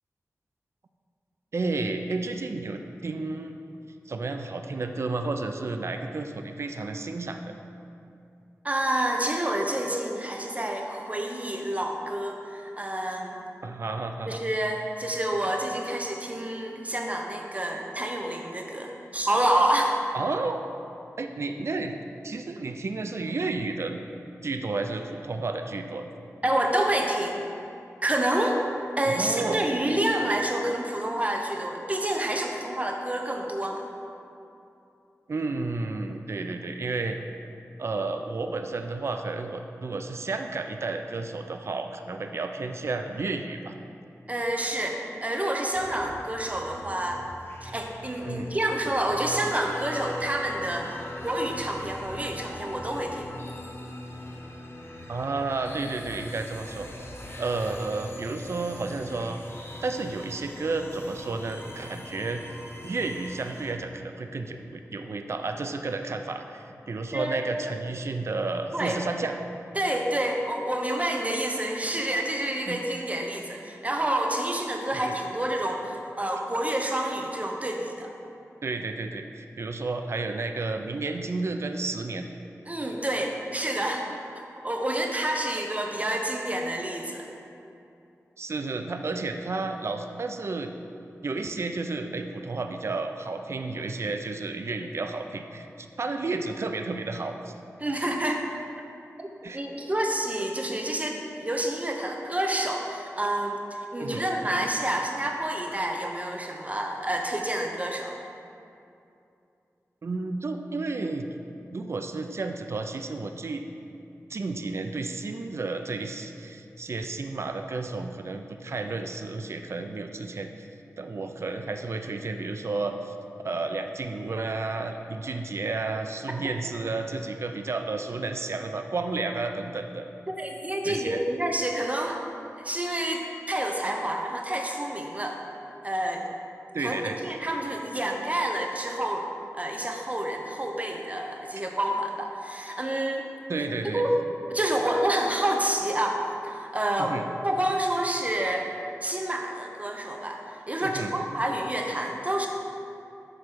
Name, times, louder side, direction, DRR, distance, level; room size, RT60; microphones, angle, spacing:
voice 1, 1.5-3.6 4.1-7.4 13.6-14.4 20.1-20.6 21.2-21.9 22.2-24.0 24.4-26.1 29.1-29.6 35.3-37.2 37.8-43.7 48.2-48.5 55.1-56.9 57.4-59.4 59.8-62.4 62.8-69.3 72.7-72.8 74.9-75.2 78.6-82.3 88.4-90.7 91.2-97.6 99.4-99.6 104.0-104.2 110.0-111.3 111.7-113.6 114.3-120.7 121.0-123.2 123.4-130.1 130.8-131.2 136.7-137.2 143.5-144.0 147.0-147.3 150.8-151.2, right 3 dB, 55° right, 6 dB, 0.4 m, -32 dB
voice 2, 8.6-13.4 14.2-20.0 26.4-27.4 28.0-28.6 29.0-33.9 44.3-47.2 47.6-53.3 67.1-67.4 68.7-69.0 69.7-75.8 76.2-78.1 82.7-84.1 84.6-87.3 97.8-98.4 99.5-108.2 130.3-132.2 132.6-135.4 135.8-136.3 136.8-139.3 139.5-143.3 143.8-144.2 144.5-147.2 147.4-148.7 149.0-152.5, right 1 dB, 25° right, 1 dB, 0.9 m, -28 dB
sound 1, 45.7-63.7, left 1 dB, 45° left, 0.9 m, -41 dB
7.5 x 3.1 x 6.2 m, 2.7 s
cardioid pair, 50°, 6 cm